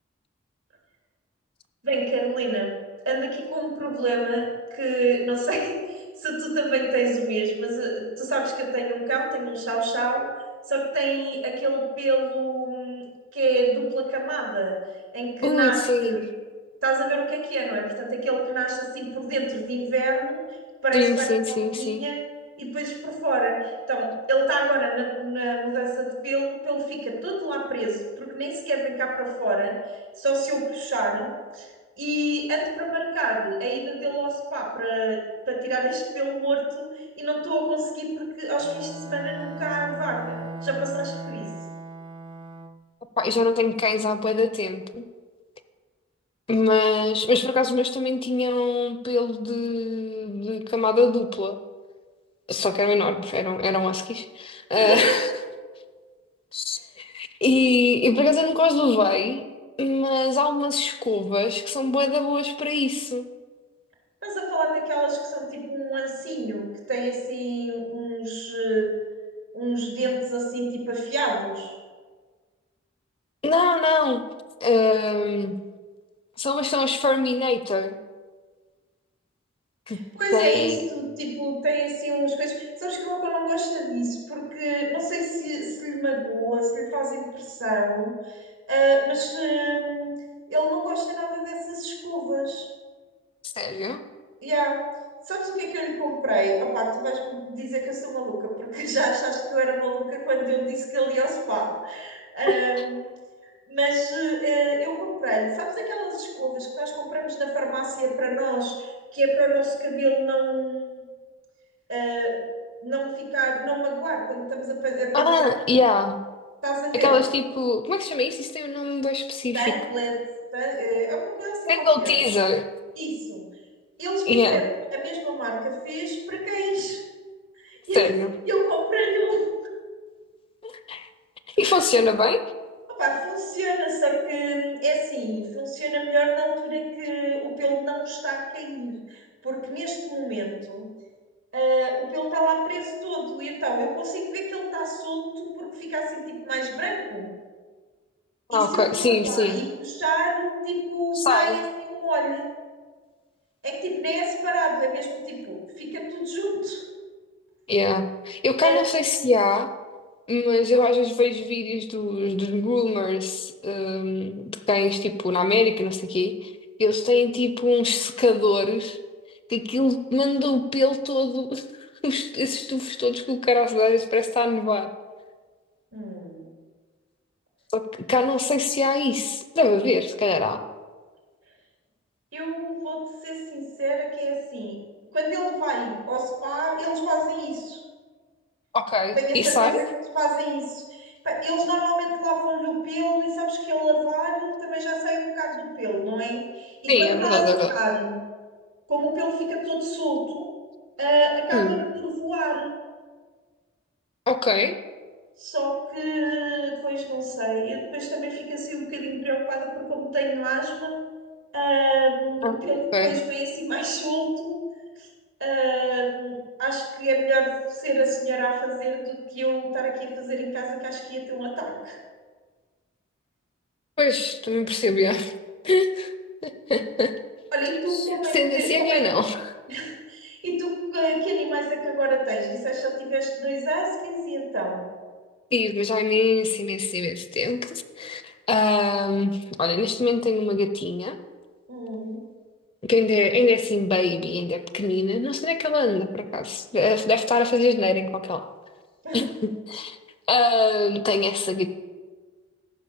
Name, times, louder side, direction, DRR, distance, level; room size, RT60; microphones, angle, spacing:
voice 1, 1.8-2.7 3.0-10.3 10.7-13.0 13.3-14.8 15.1-16.2 16.8-20.4 20.8-22.2 22.6-29.7 30.2-31.7 32.0-35.2 35.5-41.5 54.7-55.2 64.2-68.9 69.5-71.8 80.1-88.4 88.7-90.1 90.5-92.7 94.4-94.8 95.3-103.1 103.7-110.8 111.9-112.4 112.8-115.5 116.6-117.2 119.5-120.2 120.5-122.1 123.0-123.4 124.0-124.6 124.9-127.0 127.6-128.0 128.5-129.4 132.9-140.9 141.5-147.3 148.5-152.4 153.6-156.8 158.6-158.8 175.9-176.4 182.3-184.7 185.1-187.8 189.1-197.4 197.7-198.2 198.9-200.5 201.0-202.7 205.4-211.0 211.5-214.5 215.4-217.5 217.8-222.0 227.5-229.0 229.7-234.8 241.7-242.2 249.0-249.2, right 2 dB, 85° right, 0 dB, 3.0 m, -26 dB
voice 2, 15.4-16.2 20.9-22.0 43.2-45.0 46.5-51.6 52.5-55.3 56.5-59.5 59.8-63.3 73.4-74.2 74.6-75.6 76.4-78.0 79.9-80.0 80.3-80.8 93.6-94.0 102.5-102.6 115.1-116.2 116.9-119.6 121.7-122.7 124.3-124.6 127.9-128.3 130.6-131.1 131.5-132.4 148.5-149.6 151.2-151.6 157.7-159.7 160.3-166.5 166.8-169.0 169.5-171.6 172.0-174.9 177.7-180.6 188.7-189.9 196.9-197.7 201.5-201.8 204.3-204.8 212.4-212.6 212.9-213.1 224.0-225.3 225.6-226.1 226.4-227.1 227.9-229.5 235.5-241.2 242.8-248.5 249.1-250.0 250.3-251.7, left 3 dB, 30° left, 11 dB, 0.5 m, -23 dB
Bowed string instrument, 38.6-42.9, right 2 dB, 25° right, 0.4 m, -38 dB
14.5 x 5.8 x 6.9 m, 1.5 s
head